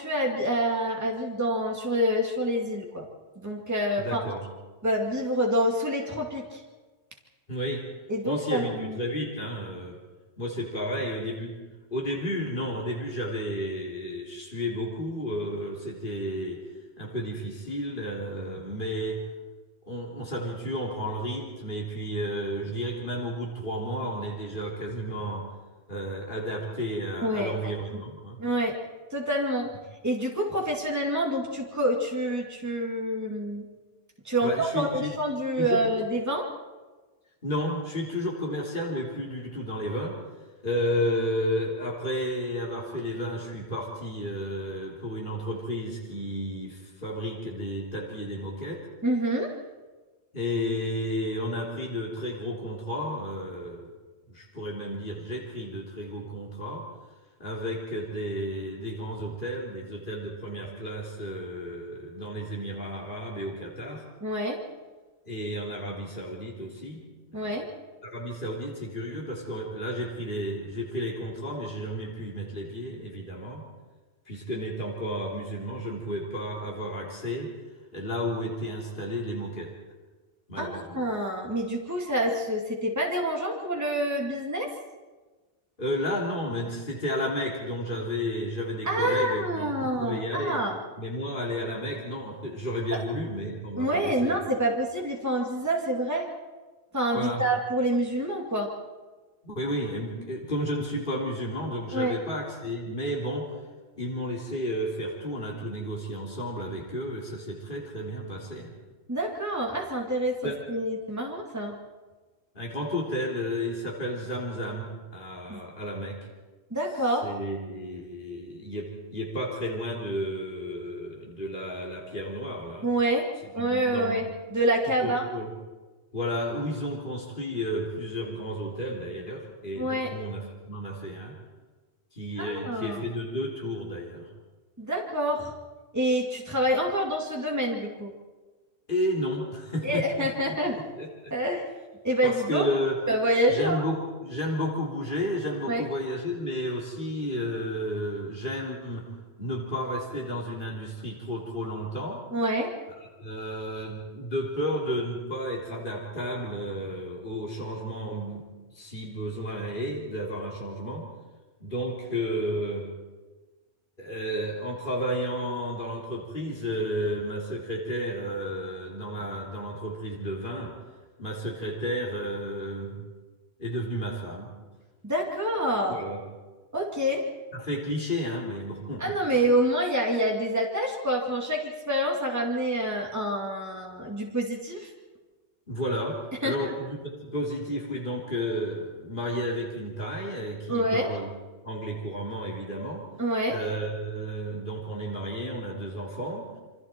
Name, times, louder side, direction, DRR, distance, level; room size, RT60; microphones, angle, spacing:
voice 1, 0.0-3.1 3.4-4.2 4.8-6.6 8.1-9.0 27.2-28.0 28.4-28.8 29.1-29.7 30.0-33.7 34.2-36.5 49.0-49.5 64.2-64.6 67.3-67.6 80.6-84.7 88.9-90.8 92.9-93.0 93.8-96.3 96.9-98.7 101.9-102.1 109.1-111.8 115.5-115.6 116.7-117.3 122.8-123.2 123.5-125.3 129.7-130.1 132.4-133.0 134.8-135.5 135.9-138.1 139.8-140.8 141.3-141.6 142.0-142.7 143.1-143.8 145.7-145.8 152.3-152.7 175.0-176.0 176.7-177.3 179.0-184.9 186.4-186.7 190.7-191.1 193.2-193.6, right 1 dB, 15° right, 0 dB, 2.4 m, -27 dB
voice 2, 4.0-4.4 7.5-7.8 8.2-10.0 10.4-11.6 11.9-16.6 17.0-19.2 19.8-25.4 25.9-28.4 34.4-35.1 35.6-35.9 37.4-40.2 40.6-48.8 50.3-53.9 54.3-56.8 57.4-64.0 65.2-67.0 67.3-67.6 68.0-73.6 74.3-77.5 77.9-79.7 80.5-81.0 85.8-90.6 91.0-94.4 97.1-97.4 99.4-103.5 104.0-108.7 110.4-110.6 112.5-116.2 117.2-122.9 123.4-124.3 125.0-125.5 126.1-131.3 132.1-134.3 138.9-141.3 142.2-143.0 143.4-149.1 149.4-152.3 153.2-158.5 158.7-161.0 161.6-162.9 164.0-170.7 171.2-173.0 173.6-174.5 175.9-176.2 177.5-179.4 185.7-186.2 186.4-191.3 191.6-193.1 193.5-196.5, equal, 45° left, -2 dB, 3.5 m, -32 dB
29.0 x 24.5 x 4.5 m, 1.3 s
omnidirectional pair, 1.2 m